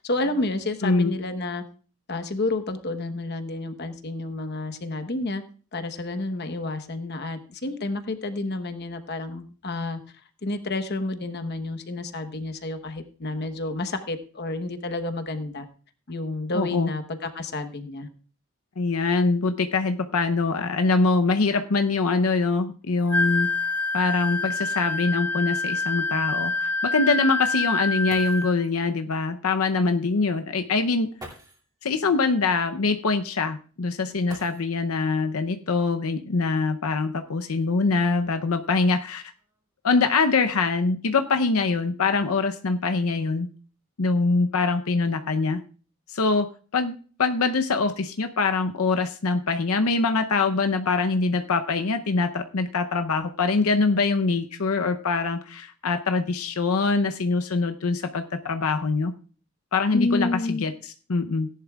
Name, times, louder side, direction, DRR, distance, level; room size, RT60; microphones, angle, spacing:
voice 1, 0.0-1.6 2.1-5.4 5.7-10.0 10.4-15.7 16.1-18.1 59.9-60.6, left 2 dB, 50° left, 8 dB, 1.0 m, -30 dB
voice 2, 0.8-1.1 16.5-16.9 18.8-23.5 23.9-31.1 31.8-39.2 39.8-43.5 44.0-45.6 46.1-46.5 46.7-59.1 59.7-60.7 61.1-61.5, left 4 dB, 80° left, 7 dB, 0.7 m, -24 dB
Wind instrument woodwind instrument, 23.1-28.6, left 2 dB, 10° left, 0.4 m, -26 dB
sound 1, 28.1-28.6 29.9-30.0 31.1-31.7 34.2-35.0 36.4-36.5 37.2-38.6 39.3-39.7 40.1-40.5, right 1 dB, 15° right, 2.4 m, -47 dB
17.5 x 11.0 x 2.3 m, 0.39 s
head